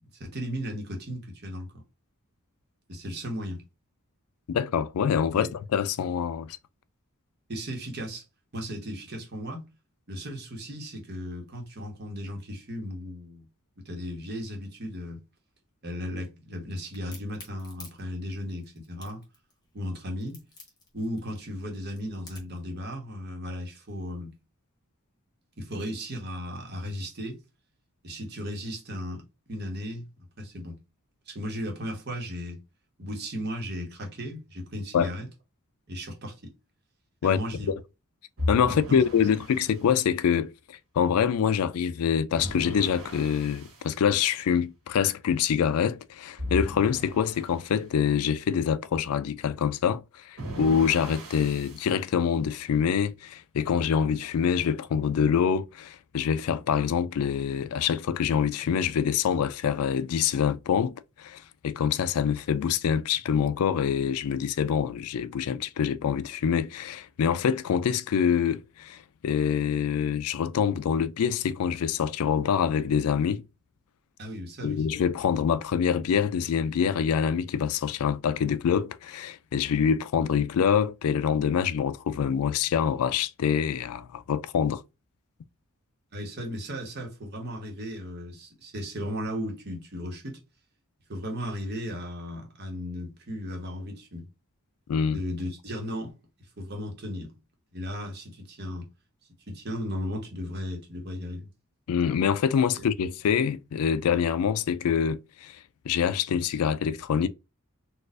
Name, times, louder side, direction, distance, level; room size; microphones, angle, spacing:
voice 1, 0.0-1.7 2.9-3.6 5.3-5.5 7.5-8.2 8.5-9.7 10.1-13.5 13.8-15.2 15.8-19.2 19.7-20.4 20.9-24.3 25.6-27.4 28.0-29.2 29.5-30.1 30.4-30.8 31.3-32.6 33.0-35.3 35.9-36.3 37.2-37.7 38.7-39.0 74.2-74.8 86.1-90.4 91.1-94.2 95.1-96.1 96.6-97.3 97.7-98.9 99.5-101.5, equal, 45° right, 1.2 m, -35 dB
voice 2, 4.5-6.6 34.9-35.1 37.2-37.4 38.5-40.5 41.0-73.4 74.6-84.8 94.9-95.2 101.9-105.6 105.9-107.3, left 7 dB, 75° left, 0.3 m, -25 dB
Crack, 16.9-22.6, left 2 dB, 20° left, 1.0 m, -50 dB
FX Diving (JH), 38.4-39.8 42.4-43.9 46.4-47.7 50.4-51.9, left 1 dB, 75° right, 1.5 m, -36 dB
4.2 x 2.4 x 2.5 m
head